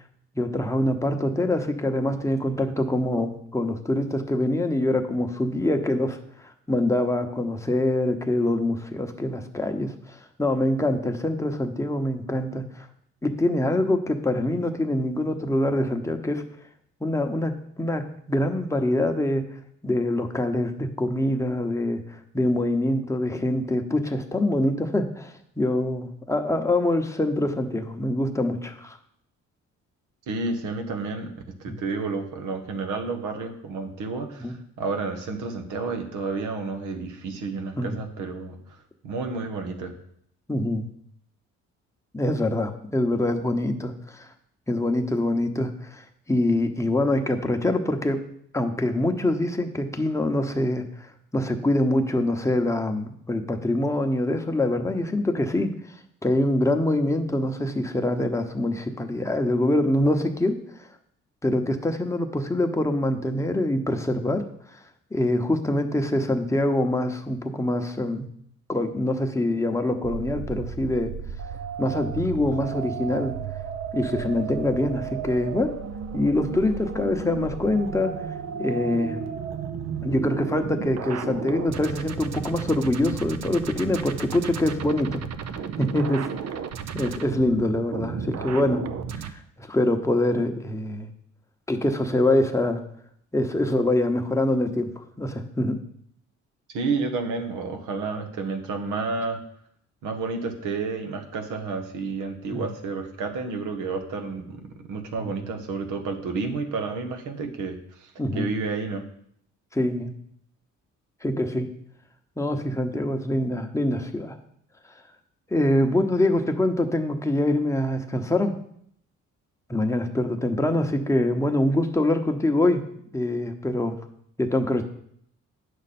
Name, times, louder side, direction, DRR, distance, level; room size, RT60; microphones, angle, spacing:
voice 1, 0.4-6.2 6.7-12.9 13.2-16.4 17.0-19.5 19.8-29.0 31.7-31.8 34.4-34.6 37.8-38.0 40.5-40.9 42.1-44.3 44.7-48.2 48.5-55.8 56.2-60.6 61.4-64.4 65.1-68.3 68.7-71.1 71.8-73.4 73.9-75.7 76.1-78.2 78.6-79.2 80.0-85.2 85.8-86.3 86.9-88.8 89.6-91.1 91.7-92.8 93.3-95.8 102.5-102.6 108.2-108.5 109.7-110.1 111.2-111.7 112.4-114.4 115.5-118.5 119.7-122.8 123.1-124.0 124.4-124.9, left 1 dB, 10° left, 5 dB, 1.0 m, -24 dB
voice 2, 30.3-38.8 39.0-39.9 96.7-99.4 100.0-109.0, right 4 dB, 85° right, 5 dB, 1.2 m, -31 dB
sound 1, 70.0-89.3, right 7 dB, 60° right, 0.7 m, -34 dB
8.7 x 6.6 x 4.3 m, 0.68 s
cardioid pair, 90°, 30 cm